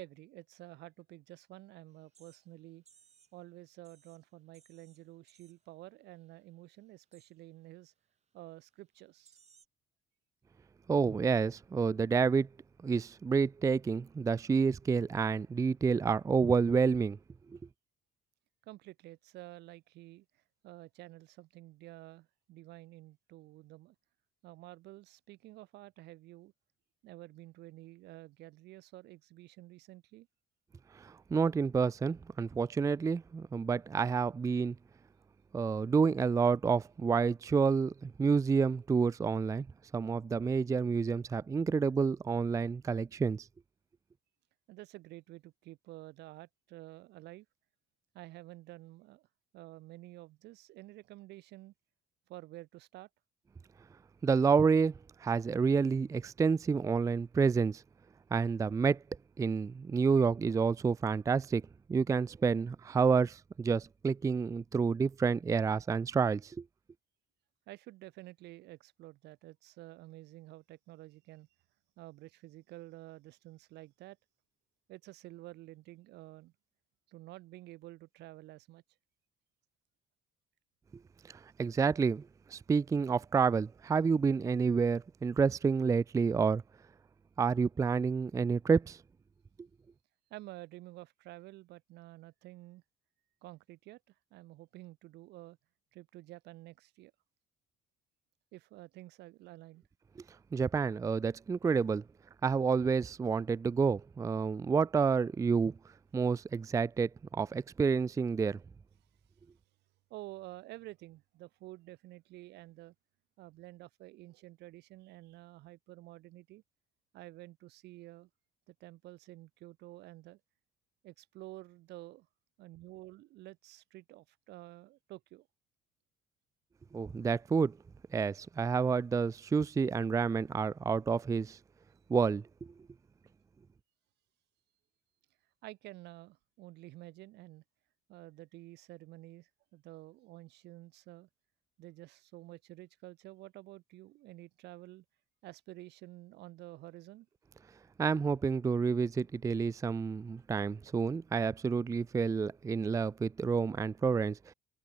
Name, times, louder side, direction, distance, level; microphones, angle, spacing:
voice 1, 0.0-2.8 3.3-7.9 8.3-9.4 18.6-20.3 20.6-24.0 24.4-26.5 27.0-30.3 44.7-47.5 48.1-49.3 49.5-51.7 52.3-53.1 67.7-71.5 72.0-74.2 74.9-76.5 77.1-78.8 90.3-92.8 93.4-95.6 95.9-97.1 98.5-99.8 110.1-112.9 113.4-116.6 117.1-118.3 118.7-120.4 121.0-122.3 122.6-125.5 135.6-137.6 138.1-141.3 141.8-145.1 145.4-147.3, right 18 dB, 80° right, 1.7 m, -50 dB
sound 1, 1.9-3.4 3.7-5.8 6.1-6.4 6.7-7.4 8.1-8.2 8.8-8.9 9.2-9.7, right 7 dB, 40° right, 3.8 m, -66 dB
voice 2, 10.9-12.5 12.8-17.2 30.9-34.8 35.5-39.7 39.9-43.5 54.2-54.9 55.2-57.8 58.3-59.0 59.4-61.6 61.9-66.6 81.3-86.6 87.4-89.0 100.5-102.0 102.4-105.7 106.1-108.6 126.9-127.8 128.1-131.6 132.1-132.4 148.0-154.5, right 5 dB, 20° right, 0.4 m, -29 dB
cardioid pair, 110°, 17 cm